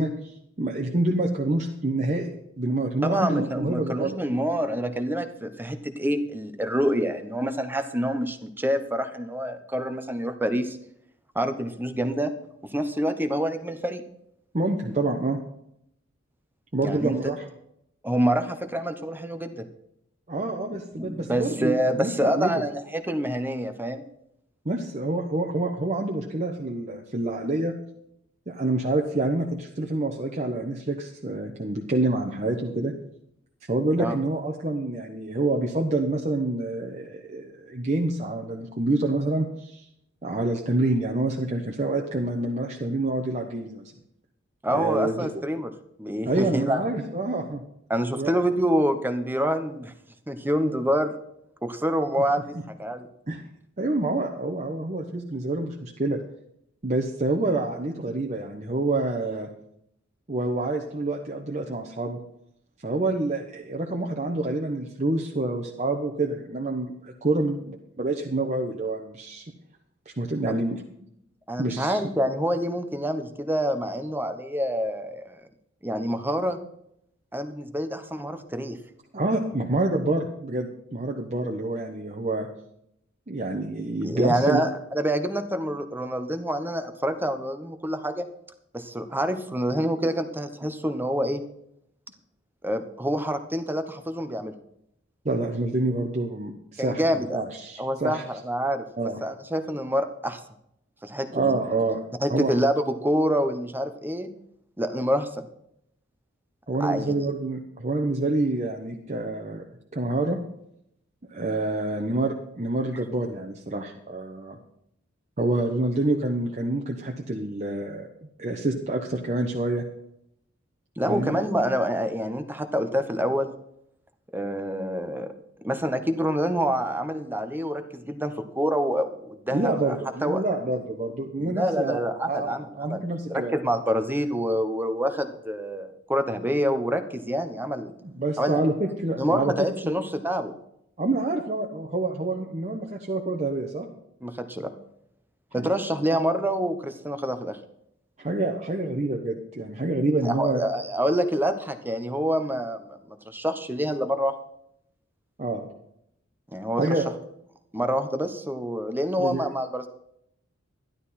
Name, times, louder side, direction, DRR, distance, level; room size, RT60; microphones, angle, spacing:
voice 1, 0.0-2.3 2.6-4.1 14.5-15.4 16.7-17.5 20.3-22.5 24.6-27.7 28.5-32.9 33.7-39.9 40.2-43.9 44.7-45.3 46.2-47.6 48.2-48.3 52.5-52.6 53.3-53.4 53.8-56.2 56.8-59.5 60.3-62.2 62.8-69.5 70.2-70.8 71.6-72.0 79.1-82.5 83.3-84.6 89.7-89.9 95.2-98.2 99.0-99.2 101.3-102.0 102.3-102.5 106.7-109.6 109.9-110.4 111.3-114.6 115.4-118.1 118.4-119.8 121.1-121.4 129.5-133.5 138.2-139.9 141.0-143.9 145.6-145.7 148.2-150.7 155.4-155.7 156.8-157.1 159.2-159.4, right 2 dB, 35° right, 1 dB, 1.1 m, -27 dB
voice 2, 3.0-10.8 11.3-12.3 12.7-14.0 16.8-17.2 18.0-19.7 21.0-24.0 34.0-34.1 44.6-45.7 46.0-46.8 47.9-49.9 50.3-51.1 51.6-52.5 52.8-53.1 71.5-75.4 75.8-76.6 77.3-78.8 84.0-88.3 88.7-91.4 92.6-94.5 96.8-97.4 97.8-98.8 99.2-100.4 101.0-101.5 102.2-104.3 104.8-105.4 106.8-107.2 121.0-123.5 124.3-125.3 125.6-130.0 130.2-130.4 131.4-137.9 138.4-138.6 139.2-140.5 144.2-144.7 145.5-147.6 150.2-154.3 156.5-157.0 157.7-159.9, equal, 10° right, 9 dB, 1.0 m, -27 dB
12.5 x 12.0 x 4.3 m, 0.74 s
head